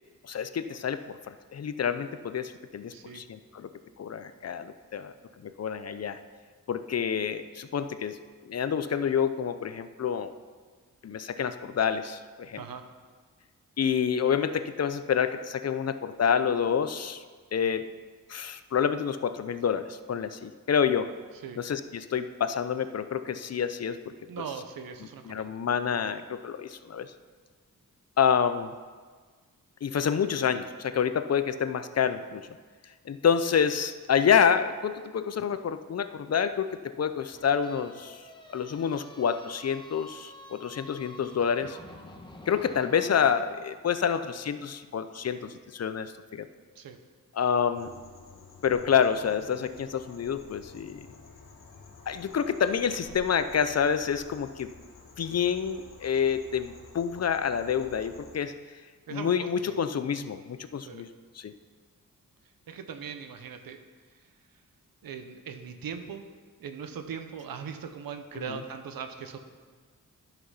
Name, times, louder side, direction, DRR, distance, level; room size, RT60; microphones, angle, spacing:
voice 1, 0.2-3.7 4.0-5.1 5.4-6.2 6.7-8.2 8.5-10.3 11.0-12.6 13.8-17.2 17.5-17.8 18.3-21.1 21.6-24.0 25.3-27.1 28.2-28.7 29.8-32.5 33.1-38.2 38.5-41.8 42.5-46.5 47.3-47.9 48.6-51.0 52.1-54.7 55.2-58.5 59.1-61.1 61.4-61.5 68.5-68.6, left 7 dB, 50° left, 11 dB, 0.6 m, -28 dB
voice 2, 2.9-3.2 12.6-12.8 21.4-21.6 24.3-25.4 46.8-47.0 59.1-59.7 60.9-61.0 62.7-63.8 65.0-66.2 66.6-69.4, right 7 dB, 90° right, 7 dB, 0.9 m, -40 dB
sound 1, 37.3-43.6, left 2 dB, 15° left, 1.3 m, -49 dB
sound 2, 47.7-58.4, left 4 dB, 70° left, 1.6 m, -51 dB
11.5 x 5.9 x 5.6 m, 1.5 s
cardioid pair, 85°, 34 cm